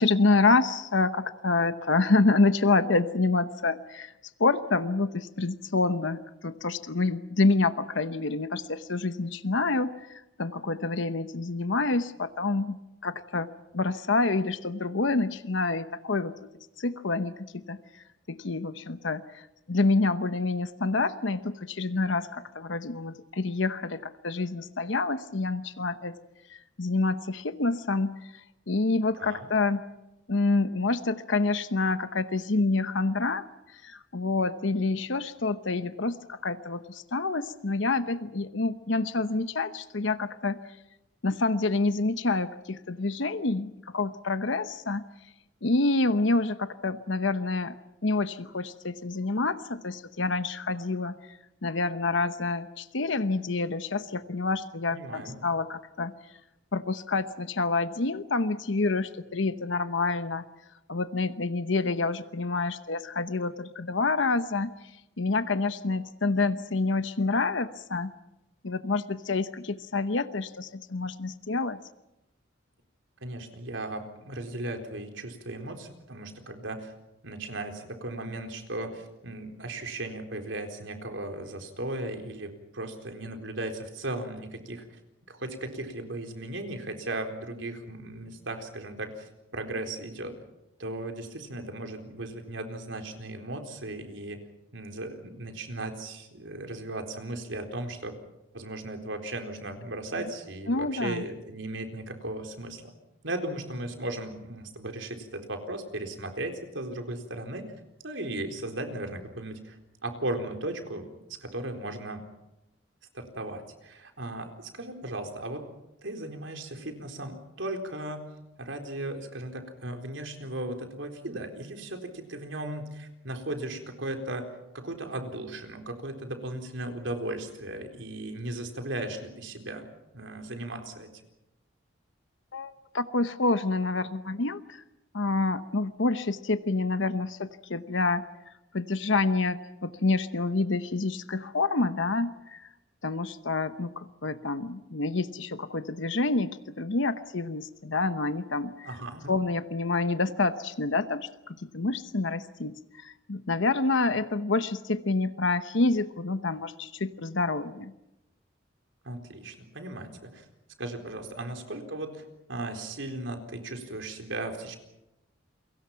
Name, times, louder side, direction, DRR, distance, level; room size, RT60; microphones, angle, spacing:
voice 1, 0.0-4.1 4.4-9.9 10.4-16.3 16.8-26.2 26.5-28.3 28.7-29.8 30.3-40.6 41.2-45.0 45.6-47.8 48.0-51.2 51.6-56.1 56.7-60.4 60.9-64.7 65.2-68.1 68.6-71.8 100.7-101.2 132.5-134.8 135.1-142.7 143.0-148.9 149.3-157.9, left 3 dB, 75° left, 11 dB, 1.0 m, -27 dB
voice 2, 29.2-29.5 54.9-55.4 73.2-76.9 77.2-85.0 85.3-90.4 90.8-94.4 94.7-98.1 98.5-102.9 103.2-107.7 108.0-109.8 110.0-112.2 113.1-115.7 116.0-118.3 118.6-124.5 124.7-129.9 130.1-131.1 148.8-149.4 159.0-160.5 160.8-162.2 162.5-164.8, right 1 dB, 80° right, 4 dB, 4.1 m, -36 dB
29.5 x 23.5 x 5.8 m, 0.91 s
head